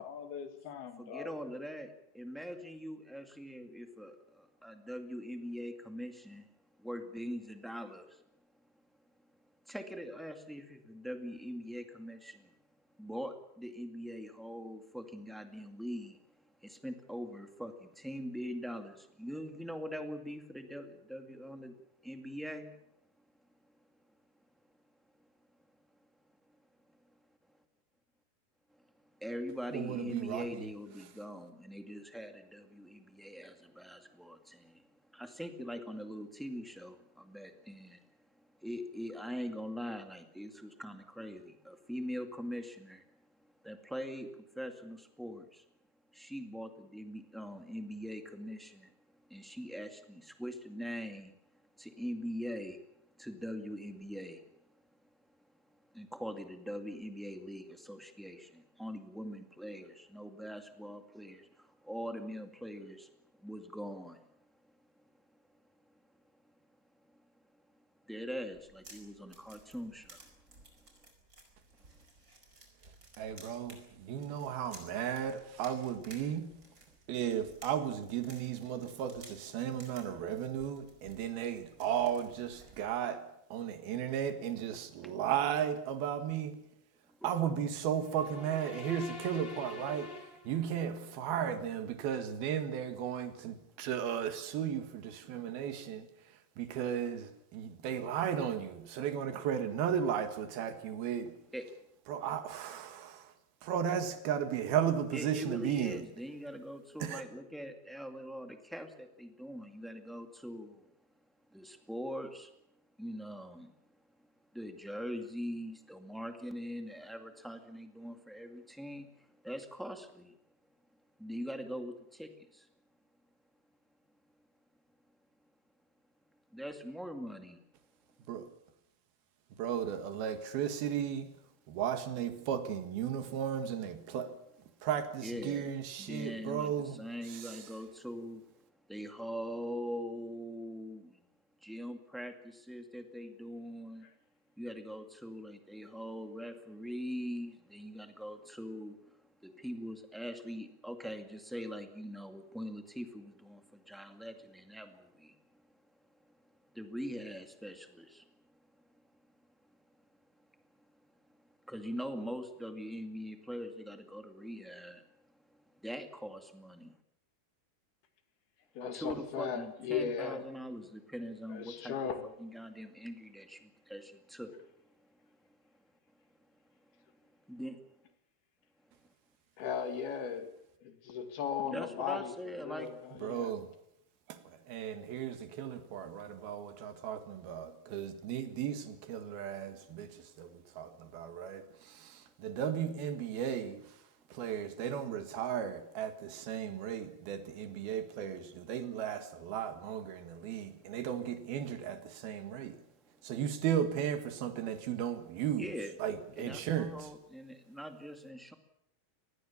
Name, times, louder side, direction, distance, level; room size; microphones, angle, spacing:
voice 1, 0.0-1.3 168.8-170.4 171.5-172.2 179.6-180.5 180.8-182.4 182.6-183.5, left 7 dB, 80° left, 4.0 m, -37 dB
voice 2, 1.0-6.5 6.8-8.2 9.6-12.5 13.0-22.7 29.2-34.8 35.1-38.1 38.6-43.2 43.6-44.3 44.5-45.6 46.1-48.9 49.3-51.3 51.8-52.8 53.2-54.4 55.9-64.2 67.1-67.2 68.0-70.3 71.9-72.0 87.1-87.3 93.8-93.9 101.5-101.6 105.1-110.9 111.5-112.5 113.0-113.8 114.5-120.3 121.2-122.7 126.5-127.6 135.2-135.7 136.0-138.4 138.9-141.2 141.6-144.0 144.6-155.6 156.7-158.3 161.6-165.0 165.5-166.9 168.9-171.9 172.2-174.6 177.5-177.8 181.7-182.9 205.5-205.9 206.4-208.5, equal, ahead, 0.7 m, -43 dB
voice 3, 29.7-30.7 73.2-76.5 77.1-86.6 87.2-96.1 96.6-101.4 102.1-103.3 103.6-106.0 107.0-107.2 128.3-128.5 129.6-131.3 131.7-134.4 134.8-137.0 137.3-137.6 183.2-183.7 184.3-194.0 194.3-202.8 203.2-205.7 206.0-207.1, right 9 dB, 75° right, 3.6 m, -35 dB
sound 1, 68.5-83.0, right 2 dB, 20° right, 5.1 m, -57 dB
sound 2, 88.0-91.1, left 3 dB, 40° left, 2.0 m, -46 dB
25.0 x 20.0 x 7.2 m
omnidirectional pair, 4.4 m